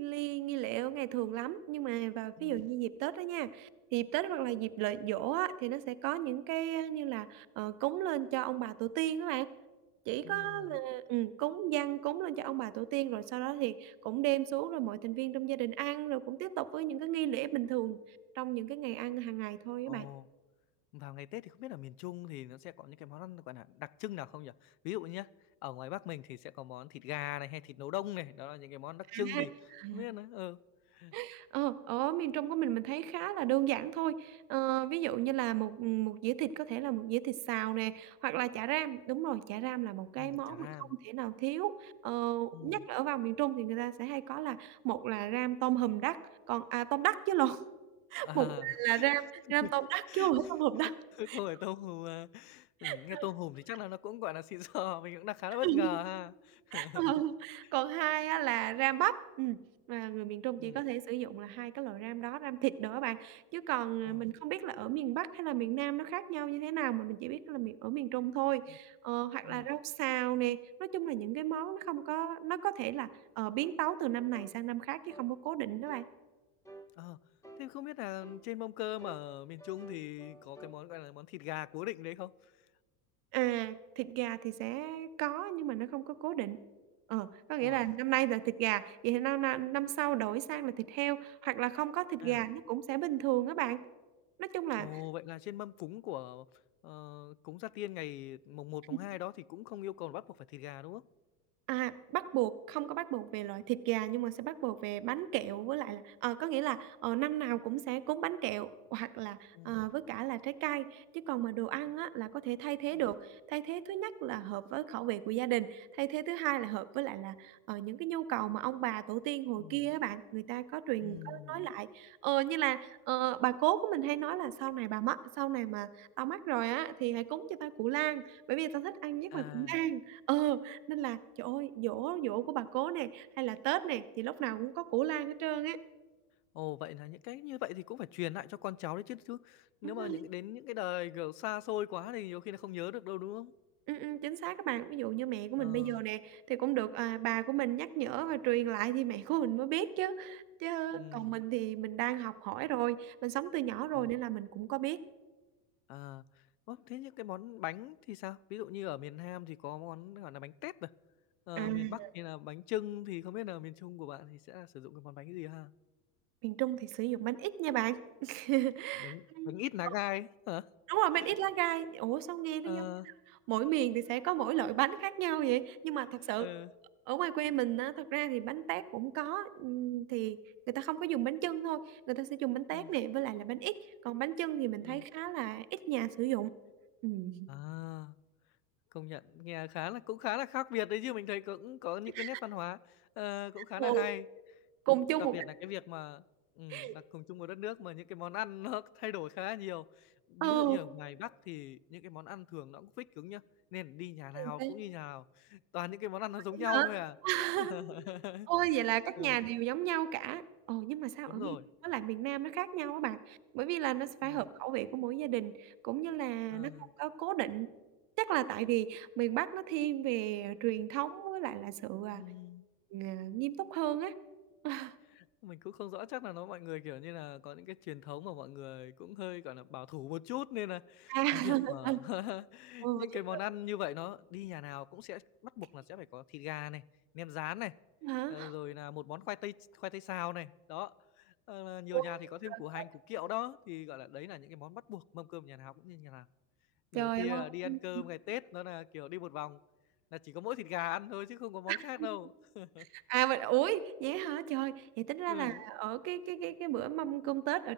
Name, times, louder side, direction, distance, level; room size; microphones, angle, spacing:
voice 1, 0.0-9.5 10.1-18.0 18.4-20.1 29.1-29.5 29.7-30.1 31.1-46.2 46.5-47.6 48.1-50.9 51.3-51.4 52.8-53.2 55.6-55.9 56.7-59.6 59.9-73.1 73.4-76.1 83.3-86.6 87.1-93.8 94.4-94.9 101.7-135.8 139.8-140.2 143.9-155.0 161.6-162.1 166.4-169.5 170.9-172.9 173.5-176.5 177.1-180.4 180.7-186.5 187.0-187.5 192.2-192.3 193.8-194.1 194.9-195.4 196.7-196.9 200.4-200.8 204.4-204.7 206.6-206.9 207.2-207.7 208.5-210.4 210.7-211.6 211.8-216.7 217.0-217.7 218.2-222.2 222.9-224.1 224.6-224.9 231.1-232.0 232.8-233.1 238.0-238.5 241.9-242.0 242.5-242.8 246.9-247.8 251.7-252.1 253.1-257.7, right 16 dB, 45° right, 0.7 m, -33 dB
voice 2, 10.2-10.8 19.8-20.3 20.9-25.3 25.6-29.5 29.9-30.6 30.9-31.1 40.2-40.9 42.5-42.8 48.2-48.7 48.9-49.0 49.6-49.7 50.1-50.3 51.2-57.1 60.6-60.8 64.1-64.3 68.7-68.8 69.4-69.7 77.0-77.2 77.6-82.3 87.6-87.8 92.2-92.4 94.8-96.5 96.8-101.0 109.5-109.8 112.9-113.0 119.6-120.0 121.0-121.7 129.3-129.8 136.5-143.5 145.6-146.0 150.9-151.4 153.9-154.1 155.9-156.2 156.7-160.9 161.5-165.7 169.0-170.7 171.2-171.3 172.6-173.1 176.4-176.7 182.7-182.9 184.8-185.0 187.5-188.2 188.9-194.3 195.3-196.2 196.6-203.4 203.7-207.1 207.6-208.5 208.8-209.4 211.3-211.7 214.2-214.5 216.5-216.9 222.1-222.7 225.2-236.9 237.1-237.7 238.3-246.3 246.9-249.6 250.1-252.9 255.3-255.6, left 17 dB, 75° left, 0.5 m, -41 dB
sound 1, 73.6-73.8 74.3-74.6 75.1-75.3 75.9-76.1 76.6-76.9 77.4-77.7 78.2-78.4 79.0-80.8, right 2 dB, 5° left, 0.7 m, -51 dB
17.0 x 14.5 x 3.9 m
supercardioid pair, 135°, 45 cm